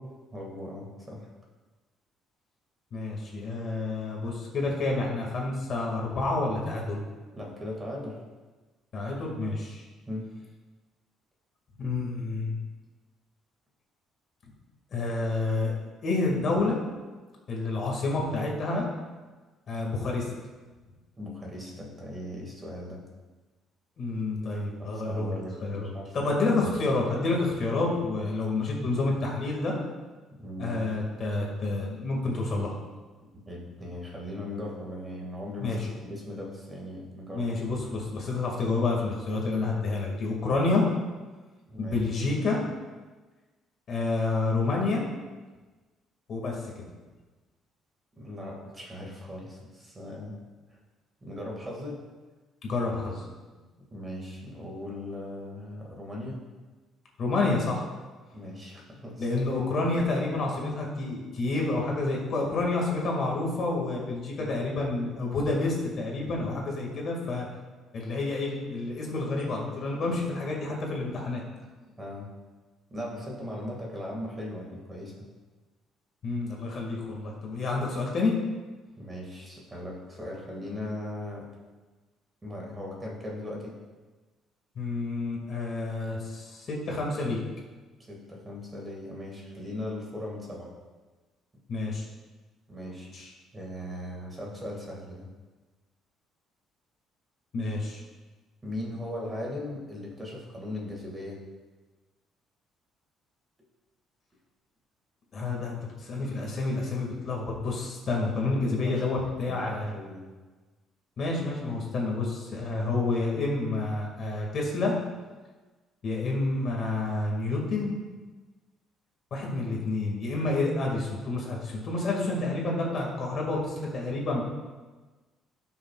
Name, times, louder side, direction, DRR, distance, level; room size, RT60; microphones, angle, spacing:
voice 1, 0.3-1.3 7.3-8.2 10.1-10.3 21.2-23.0 24.8-26.2 30.4-30.8 33.2-35.8 36.0-37.5 41.7-42.1 48.2-50.3 50.7-50.8 51.2-52.0 53.9-56.4 58.3-59.3 64.4-64.5 71.8-72.3 72.9-75.2 79.0-81.5 82.4-83.7 88.1-90.7 92.7-93.1 93.5-95.3 98.6-101.4 108.2-108.5 108.8-109.0 109.4-110.2, left 1 dB, 15° right, -2 dB, 1.9 m, -38 dB
voice 2, 2.9-7.0 8.9-9.8 11.8-12.6 14.9-15.8 16.0-16.8 17.5-18.8 19.7-20.3 24.0-25.3 25.6-29.7 30.6-32.8 35.6-35.9 37.3-40.9 41.8-42.6 43.9-45.0 46.3-46.6 52.6-53.2 57.2-57.8 59.2-67.5 67.9-71.4 76.2-78.4 84.8-87.4 91.7-92.0 93.1-93.3 97.5-98.0 105.3-109.9 111.2-114.9 116.0-117.9 119.3-124.4, left 3 dB, 40° left, -1 dB, 2.0 m, -29 dB
16.5 x 6.3 x 2.4 m, 1.3 s
cardioid pair, 155°, 0 cm